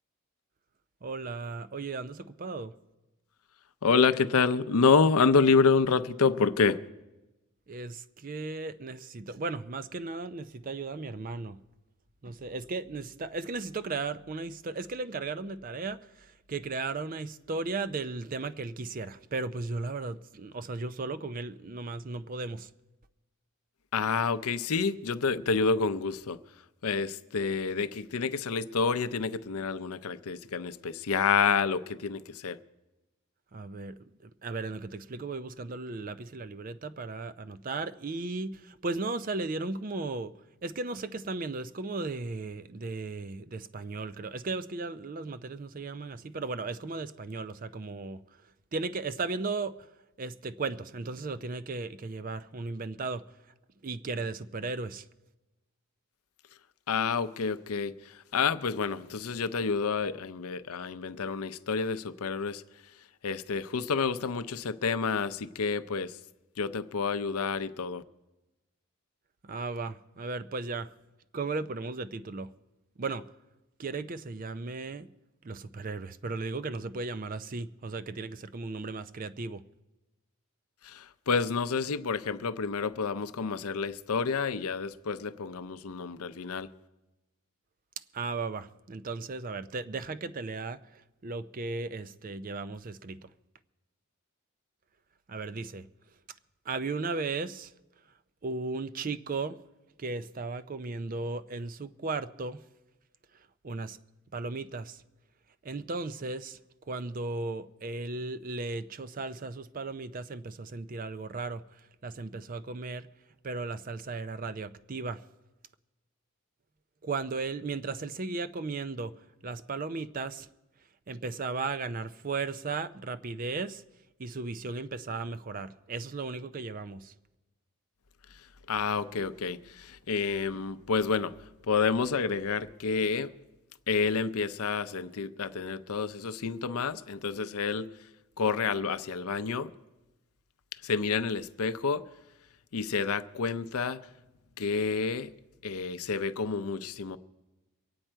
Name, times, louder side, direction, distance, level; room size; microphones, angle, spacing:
voice 1, 1.0-2.7 7.7-11.6 12.2-22.7 33.5-33.9 34.2-40.3 40.6-48.2 48.7-49.7 50.2-53.2 53.8-55.1 69.4-70.9 71.3-72.5 73.0-73.3 73.8-75.1 75.4-79.6 88.1-93.2 95.3-95.9 96.7-97.7 98.4-99.6 100.0-102.6 103.6-104.0 104.3-105.0 105.6-106.6 106.9-111.6 112.0-113.1 113.4-115.2 117.0-119.1 119.4-120.5 121.1-123.8 124.2-127.1, right 3 dB, 40° right, 0.5 m, -36 dB
voice 2, 3.8-6.8 23.9-26.4 26.8-32.6 56.9-62.6 63.2-66.2 66.6-68.0 80.8-86.7 128.7-131.3 131.7-133.3 133.9-137.9 138.4-139.7 140.8-142.1 142.7-144.1 144.6-145.3 145.6-147.2, left 5 dB, 80° left, 0.6 m, -28 dB
24.5 x 8.7 x 4.5 m
head